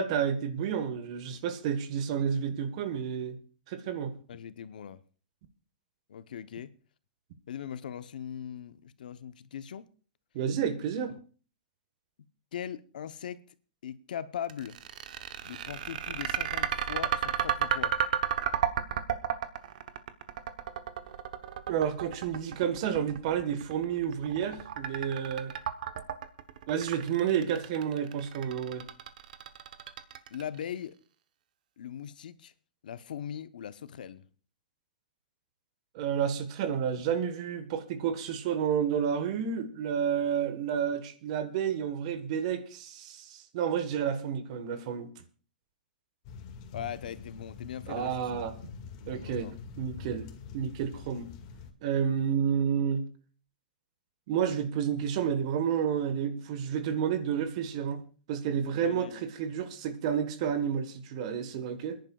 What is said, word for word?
T'as été bouillant. Je, je sais pas si t'as étudié ça en S V T ou quoi, mais très très bon. Ah, j'ai été bon là. Ok, ok. Vas-y, mais moi je t'en lance une... je te lance une petite question. Vas-y, avec plaisir. Quel insecte est capable de porter plus de cinquante fois son propre poids? Alors, quand tu me dis comme ça, j'ai envie de parler des fourmis ouvrières, mais... Euh... Vas-y, je vais te demander les quatre éléments de réponse quand même, en vrai. L'abeille, le moustique, la fourmi ou la sauterelle? Euh, la sauterelle, on l'a jamais vu porter quoi que ce soit dans, dans la rue. La, la, l'abeille, en vrai, Bélec... Non, en vrai, je dirais la fourmi quand même, la fourmi. Ouais, t'as été bon, t'es bien fait. Ah, ok, nickel, nickel chrome. Euh... Moi, je vais te poser une question, mais elle est vraiment... Elle est... Faut... Je vais te demander de réfléchir, hein, parce qu'elle est vraiment Ok. très très dure. C'est que t'es un expert animal si tu l'as. Et c'est là, ok?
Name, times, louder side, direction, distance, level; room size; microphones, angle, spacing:
voice 1, 0.0-3.4 3.7-4.1 10.3-11.1 21.7-25.5 26.7-28.8 35.9-45.1 47.9-48.5 49.1-49.5 49.8-50.3 50.5-51.3 51.8-53.1 54.3-58.0 58.3-62.0, right 8 dB, 50° right, 1.4 m, -30 dB
voice 2, 4.3-5.0 6.1-6.7 7.5-9.9 11.1-11.2 12.5-13.4 13.8-14.8 15.4-17.9 30.3-30.9 31.8-32.5 32.8-34.3 46.7-48.3 48.6-49.5 58.8-59.2, left 9 dB, 75° left, 0.9 m, -40 dB
sound 1, 14.5-30.6, right 9 dB, 65° right, 1.0 m, -32 dB
sound 2, 46.2-51.7, left 6 dB, 45° left, 2.0 m, -45 dB
28.5 x 10.5 x 2.4 m
hypercardioid pair, 145°, 5 cm